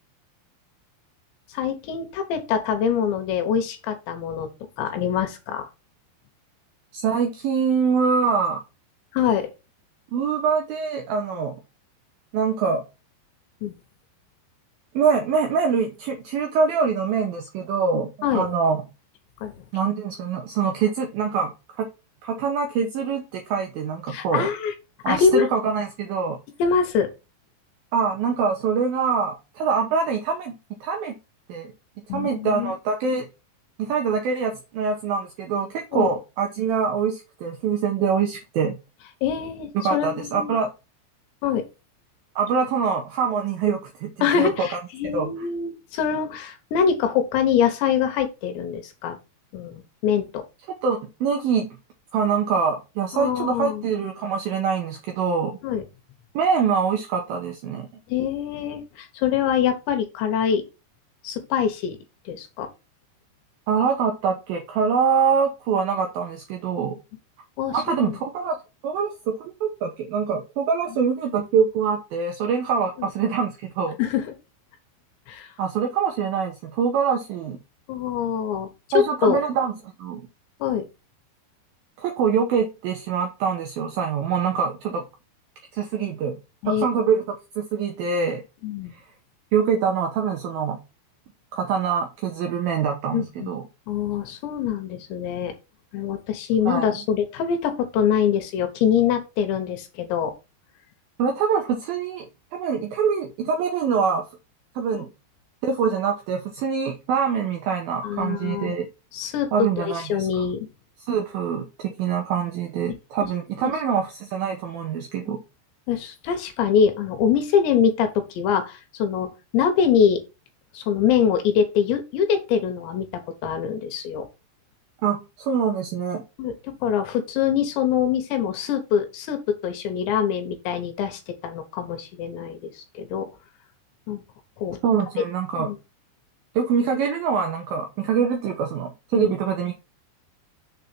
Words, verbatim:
最近食べた食べ物で美味しかったものとかありますか？最近は、はい。ウーバーで、あの、なんか、うん。麺、麺、麺類、中、中華料理の麺ですけど、はい。あの、なんていうんですかね、その削、なんか、か、刀削るって書いて、なんかあこう、あ、あります。知ってるかわかんないですけど、知ってます。あ、なんかそれが、ただ油で炒め、炒めて、う炒めたん。のだけ、炒めただけのやつ、のやつなんですけど、結はい。構味が美味しくて、新鮮で美味しくて、えー、よそれ、かったです。油、はい。油とのハーモニーが良くてっていうかよくわかんないですけど、えー、その、何か他に野菜が入っているんですか？うん、麺と。ちょっとネギかなんか野あ菜ちょっと入ってあ、るかもしれないんですけど、はい。麺は美味しかったですね。えー、それはやっぱり辛い、スパイシーですか？辛かったっけ？辛くはなかったんですけど、あ、なんかでも唐辛子、唐辛子そこにあったっけ？なんか唐辛子を入れた記憶があって、それかは忘れたんですけど、あ、それかもしれないですね。唐辛子、あー、ち最初食べょっと、れたんですけど、はい。結構避けてしまったんですよ、最後。もうなんかちょっときつすぎて。たくさん食べるときつすぎて、うん。避けたのは多分その、刀削る麺だったんですけど。ああ、そうなんですね。あれ私、まだはい。それ食べたことないんですよ。気になってるんですけど。それ多分普通に、多分炒め、炒めるのは多分デフォじゃなくて、普通にラーメンみたいあな感じあ、でスープと一あるんじゃないですか。緒に。スープ的な感じで、多分炒めるのは普通じゃないと思うんですけど。確かに、あの、お店で見たときは、その、鍋に、その麺を入れてゆ、茹でてるのは見たことあるんですよ。あ、そうなんですね。だから普通にそのお店もスープ、スープと一緒にラーメンみたいに出してたのかもしれないですけど、なんかこう、そうですね。食べ、なんか、うん。よく見かけるのは、なんか、見かけるっていうか、その、テレビとかで見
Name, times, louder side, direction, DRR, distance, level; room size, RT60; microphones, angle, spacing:
voice 1, 1.5-4.5 4.8-5.7 9.1-9.5 13.6-13.7 18.2-18.5 19.4-19.5 24.1-24.7 25.1-25.5 26.6-27.1 32.1-32.7 35.9-36.1 39.2-40.5 41.4-41.7 44.2-49.2 49.5-50.4 53.1-53.8 55.6-55.8 58.1-60.6 61.2-62.0 62.3-62.7 67.6-68.2 73.0-73.1 74.0-74.3 75.3-75.5 77.9-78.7 78.9-79.4 80.6-80.9 86.6-86.9 88.6-88.9 93.1-93.5 93.9-95.5 95.9-100.3 108.0-108.8 109.1-110.7 115.9-120.2 120.7-124.3 126.4-126.5 126.8-133.3 134.1-134.2 134.6-134.8 135.6-135.8 139.1-139.3, left 7 dB, 75° left, 6 dB, 3.2 m, -24 dB
voice 2, 6.9-8.6 10.1-11.6 12.3-12.8 14.9-18.8 19.7-21.9 22.2-24.5 25.0-26.4 27.9-31.2 31.5-31.7 32.1-33.3 33.8-38.8 39.7-40.7 42.4-44.7 45.1-45.3 50.7-51.8 52.1-55.6 56.3-57.9 63.7-67.0 67.7-68.6 68.8-74.0 75.6-77.6 78.9-80.2 82.0-85.0 85.7-86.4 86.7-88.4 88.9-89.0 89.5-90.8 91.5-93.6 96.7-96.9 101.2-102.3 102.5-104.2 104.8-105.1 105.6-108.9 109.5-110.4 111.1-115.4 125.0-126.2 134.8-135.7 136.5-139.7, right 6 dB, 75° right, 3 dB, 2.2 m, -24 dB
7.1 x 4.1 x 5.8 m, 0.27 s
omnidirectional pair, 5.3 m